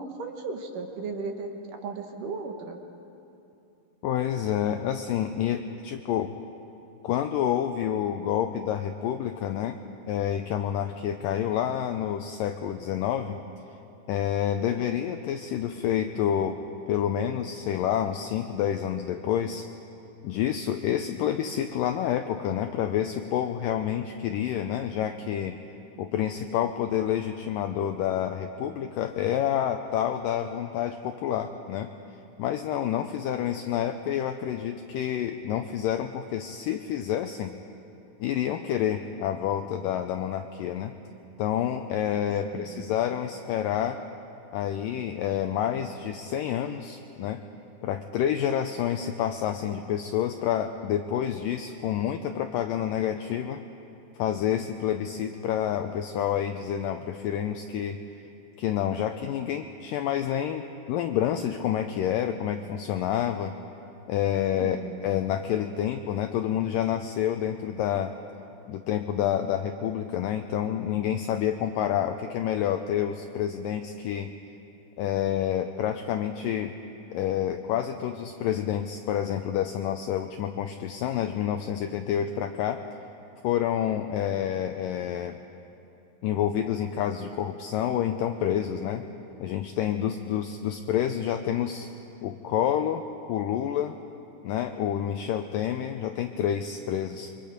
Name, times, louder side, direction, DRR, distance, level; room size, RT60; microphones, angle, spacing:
voice 1, 0.0-2.8 42.4-42.9 64.6-65.1, right 4 dB, 65° right, 3 dB, 2.5 m, -36 dB
voice 2, 4.0-6.3 7.0-9.8 10.1-13.4 14.1-16.6 16.9-19.7 20.2-25.6 26.0-31.9 32.4-37.6 38.2-40.9 41.4-44.0 44.5-47.4 47.8-53.6 54.2-58.0 58.6-63.5 64.1-64.8 65.0-68.2 68.7-74.4 75.0-76.7 77.1-82.8 83.4-85.4 86.2-89.1 89.4-91.9 92.2-93.0 93.3-94.0 94.4-97.3, left 10 dB, 90° left, 7 dB, 1.9 m, -28 dB
27.5 x 23.5 x 5.2 m, 2.8 s
omnidirectional pair, 4.6 m